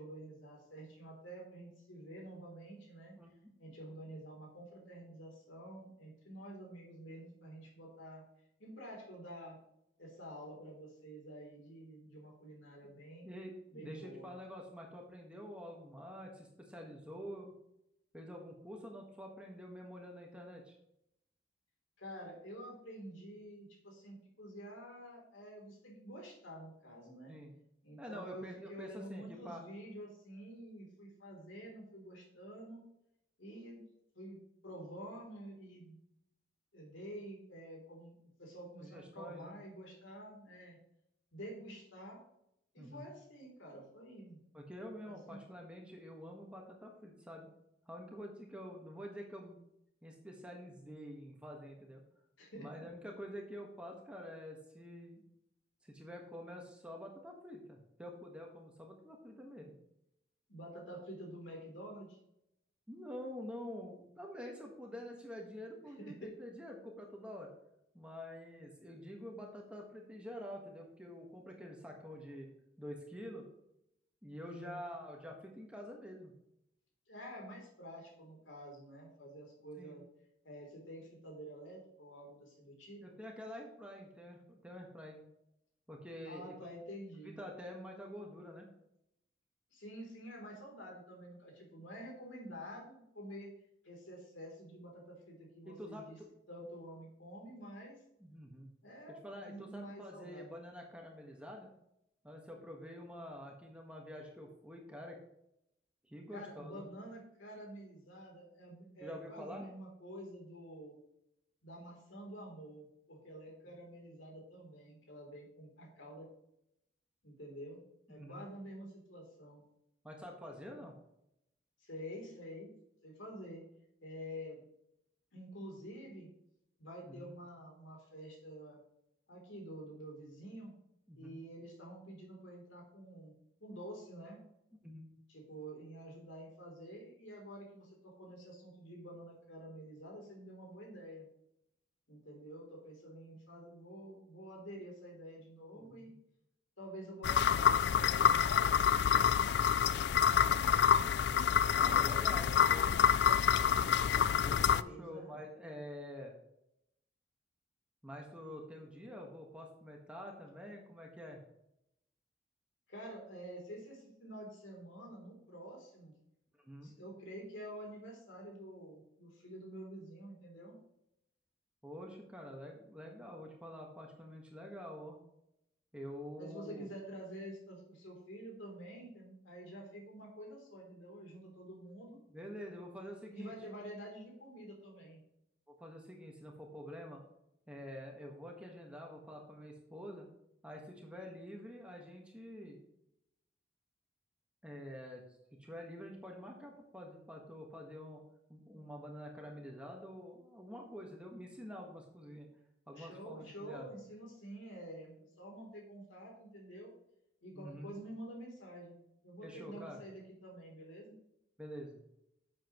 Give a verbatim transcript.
organizar certinho até pra gente se ver novamente, né? Uhum. A gente organizar uma confraternização entre nós, amigos mesmos, pra gente botar em prática, eu dar essa aula para vocês aí de, de uma culinária bem, E bem deixa eu te falar um boa. negócio, mas tu aprendeu algo mais, se especializou, fez algum curso ou não? Tu só aprendeu mesmo olhando na internet? Cara, eu aprendi, tipo assim, que cozinhar é, você tem que gostar, no caso, né? Sim. É, não, Então eu eu penso, eu fiquei penso olhando assim, que muitos para vídeos assim, e fui fazendo, fui gostando, e fui provando, e dei, é, como o pessoal começou a sugestões, né? provar e gostar, é, degustar, e foi Uhum. assim, cara, foi indo. Porque eu Foi mesmo, assim. particularmente, eu amo batata frita, sabe? A única coisa assim que eu, não vou dizer que eu me especializei em fazer, entendeu? Mas a única coisa que eu faço, cara, é se, se tiver como é só batata frita. Se eu puder, eu como só batata frita mesmo. Batata frita do McDonald's? Não, não. Também, se eu puder, né, se tiver dinheiro, porque tem que ter dinheiro pra comprar toda hora. Mas eu digo batata frita em geral, entendeu? Porque eu compro aquele sacão de dois quilos e eu Sim. já, eu já frito em casa mesmo. É é mais prático no caso, né? Fazer as coisas. Sim. É, você tem fritadeira elétrica ou algo assim do Eu tipo? tenho aquela airfryer, tenho, tenho airfryer. Ah, Porque tá, entendi. evita até mais a gordura, né? Sim, sim, é mais saudável também. no ca- Tipo, não é recomendado comer esse excesso de batata frita que E tu você sabe, disse tu, que tanto o homem come, mas uhum. Eu te é falar, e tu sabe mais fazer saudável. banana caramelizada? Antes eu provei uma aqui numa viagem que eu fui, cara, que Cara, gostosa. banana caramelizada Tu é, já é ouviu quase a falar? mesma coisa do da maçã do amor, porque ela é caramelizada também, que ela vem com a calda, entendeu? É quase a Uhum. mesma situação. Mas sabe fazer, não? Sei, sei, sei fazer. É, inclusive, vai ter Uhum. uma, uma festa aqui do, do meu vizinho Uhum. e eles estavam pedindo para entrar com, com doce, né? Uhum. Tipo, em ajudar em fazer. E agora que você tocou nesse assunto de banana caramelizada, você me deu uma boa ideia, entendeu? Tô pensando em fazer, vou, vou aderir a essa ideia de novo e talvez eu vou tentar experimentar e ver se eu consigo Ah, é legal, entendeu? Isso Show, é. mas é. Mas tu tem o dia, eu vou, posso experimentar também? Como é que é? Cara, é, sei se esse final de semana, no próximo, Uhum. eu creio que é o aniversário do, do filho do meu vizinho, entendeu? Poxa, cara, le- legal, vou te falar particularmente legal, ó. Aí se você Eu. quiser trazer o seu filho também, enten- aí já fica uma coisa só, entendeu? Junta todo mundo Beleza, eu vou fazer o e vai ter seguinte. variedade de comida também. Vou fazer o seguinte, se não for problema, é, eu vou aqui agendar, vou falar para minha esposa. Aí se tu tiver livre, a gente. É, se tiver livre, a gente pode marcar para fazer, pra tu fazer um- uma banana caramelizada ou alguma coisa, entendeu? Me ensinar algumas cozinhas, algumas Show, formas de show, cozinhar. ensino sim, é só manter contato, entendeu? E qualquer Uhum. coisa me manda mensagem. Eu vou ter que Fechou, dar uma cara. saída aqui também, beleza? Beleza.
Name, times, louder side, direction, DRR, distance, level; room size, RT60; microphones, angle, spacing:
voice 1, 0.0-3.1 3.6-8.2 8.6-9.6 10.0-13.3 13.7-14.3 22.0-27.4 27.8-32.8 33.4-33.8 34.1-34.4 34.6-36.0 36.7-40.8 41.3-42.2 42.7-44.4 45.0-45.4 52.4-52.8 60.5-62.2 66.0-66.3 74.5-74.8 77.1-80.0 80.4-83.0 86.2-87.4 89.7-93.5 93.8-96.2 96.5-98.0 98.8-100.5 106.3-111.0 111.6-116.3 117.2-117.8 118.1-119.6 120.8-120.9 121.8-122.7 123.0-123.6 124.0-124.6 125.3-126.3 126.8-128.8 129.3-130.7 131.1-133.3 133.6-134.4 135.3-141.3 142.1-146.1 146.8-149.1 151.7-152.0 154.8-155.4 162.9-166.2 166.8-170.8 176.4-182.2 183.3-185.2 202.9-206.9 207.4-209.0 209.2-211.1, right 1 dB, 90° left, 0 dB, 3.3 m, -49 dB
voice 2, 3.2-3.5 13.2-17.5 18.1-20.7 27.3-27.5 28.0-29.6 38.8-39.5 42.8-43.1 44.5-47.5 47.9-49.6 50.0-52.0 52.6-55.2 55.8-59.7 62.9-67.5 67.9-72.5 72.8-73.5 74.2-76.3 79.8-80.0 83.0-85.2 85.9-86.5 87.2-88.7 95.6-96.3 98.2-98.7 99.2-101.7 102.2-105.2 106.0-106.9 109.0-109.7 113.6-113.8 118.1-118.5 120.0-121.0 127.0-127.3 131.1-131.4 134.8-135.1 145.7-146.0 151.8-153.0 154.4-156.3 158.0-161.4 166.6-166.9 171.8-175.2 175.9-176.9 182.3-183.5 185.7-187.2 187.7-190.3 190.6-192.8 194.6-195.2 195.5-198.2 198.5-202.5 202.9-203.9 207.5-207.9 209.4-210.0 211.6-212.0, equal, 5° right, 0 dB, 1.4 m, -48 dB
sound 1, 147.2-154.8, left 8 dB, 60° left, 0.3 m, -27 dB
10.5 x 7.5 x 3.1 m, 0.79 s
head